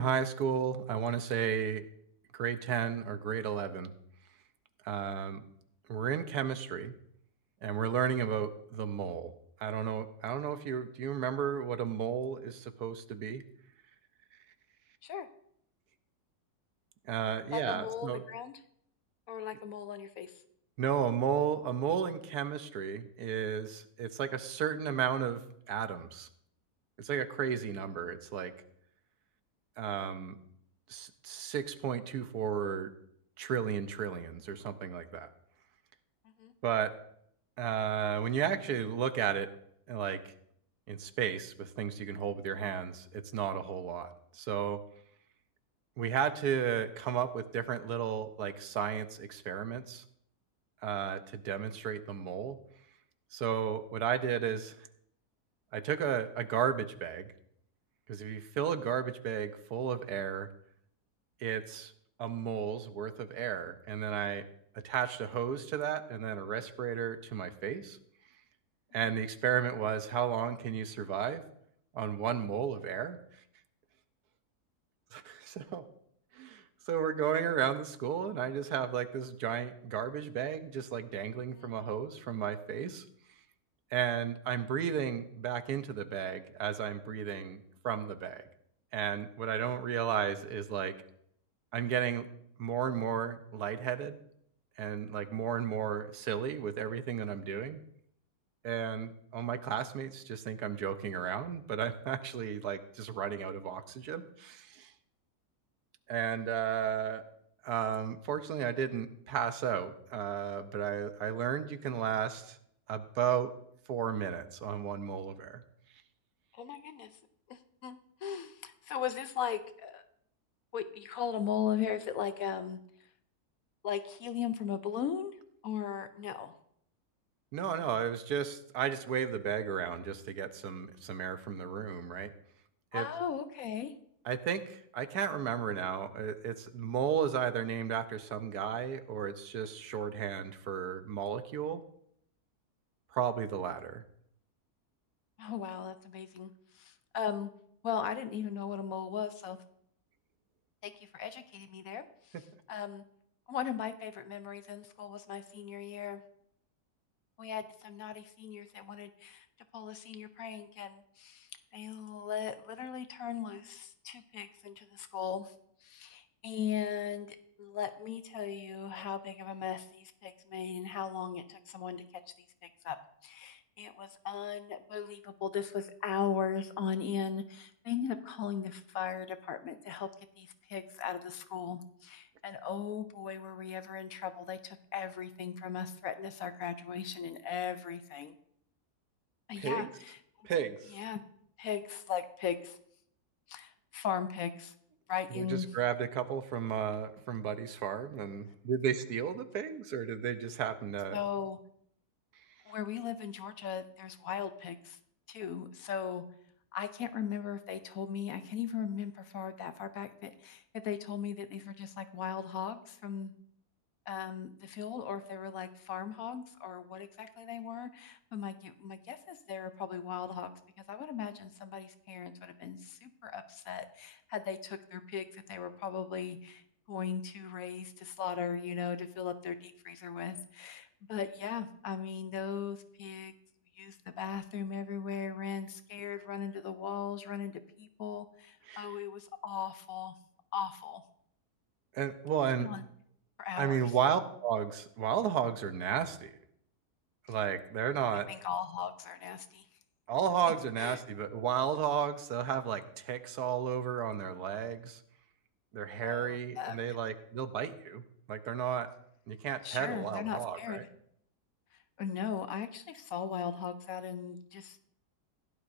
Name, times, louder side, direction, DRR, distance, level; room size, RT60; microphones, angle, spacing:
voice 1, 0.0-1.9 2.3-3.9 4.8-5.4 5.9-6.9 7.6-9.3 9.6-13.4 17.1-18.2 20.8-25.4 25.7-26.3 27.0-28.5 29.8-30.4 30.9-32.9 33.4-35.3 36.6-36.9 37.6-39.5 39.9-40.2 40.9-44.1 44.3-44.8 46.0-50.0 50.8-52.6 53.3-54.7 55.7-57.3 58.1-60.5 61.4-61.9 62.2-64.5 64.8-68.0 68.9-71.4 71.9-73.2 75.1-75.8 76.3-83.0 83.9-88.4 88.9-90.9 91.7-92.3 92.6-94.2 94.8-97.8 98.6-104.9 106.1-107.2 107.6-112.6 112.9-113.5 113.9-115.6 127.5-132.3 132.9-133.1 134.3-141.8 143.1-144.0 189.6-189.9 190.4-190.9 195.3-201.2 238.7-238.8 241.9-242.7 243.6-246.3 247.3-248.3 250.1-255.0 255.7-258.0 258.3-258.9 259.3-260.8, right 8 dB, 80° right, 11 dB, 1.3 m, -33 dB
voice 2, 17.5-18.6 19.3-20.3 36.4-36.5 81.6-81.7 116.5-117.1 117.5-120.0 120.7-122.8 123.8-125.4 125.6-126.5 132.9-133.9 145.4-147.5 147.8-149.6 150.8-153.0 153.5-156.2 157.4-159.5 159.7-165.5 165.8-172.0 172.6-173.0 173.2-180.1 180.4-188.3 189.5-190.5 190.9-191.2 191.6-192.8 193.5-194.7 195.1-195.7 201.1-201.6 202.7-205.0 205.3-206.2 206.7-213.3 214.1-220.5 220.8-226.6 226.9-233.3 233.8-240.1 240.5-241.0 242.6-242.8 243.4-243.9 247.3-247.4 248.3-249.6 250.8-251.0 256.0-257.0 259.6-260.9 262.0-264.8, left 8 dB, 70° left, 11 dB, 1.0 m, -38 dB
16.0 x 11.0 x 2.6 m, 0.69 s
omnidirectional pair, 1.6 m